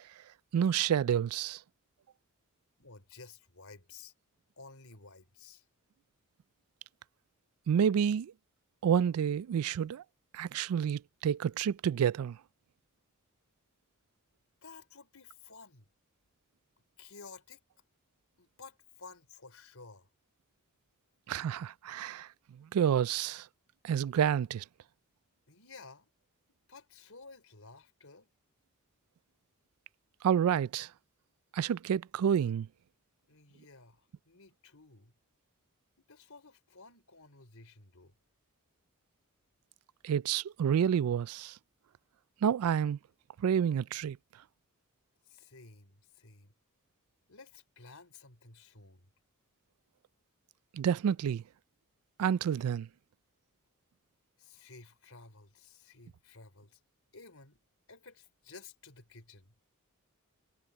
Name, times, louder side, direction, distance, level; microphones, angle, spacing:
voice 1, 0.5-1.6 7.7-8.3 8.8-10.0 10.3-12.4 21.3-22.3 22.6-23.5 23.8-24.6 30.2-30.9 31.5-32.7 40.0-41.6 42.4-43.0 43.4-44.2 50.7-51.4 52.2-52.9, right 8 dB, 75° right, 0.3 m, -29 dB
voice 2, 2.8-4.1 4.6-5.6 14.6-15.9 17.0-17.6 18.4-20.1 25.5-26.1 26.5-28.3 33.3-35.1 36.1-38.1 45.2-46.5 47.3-49.1 54.4-56.8 57.1-57.6 57.9-59.5, left 4 dB, 65° left, 5.0 m, -54 dB
head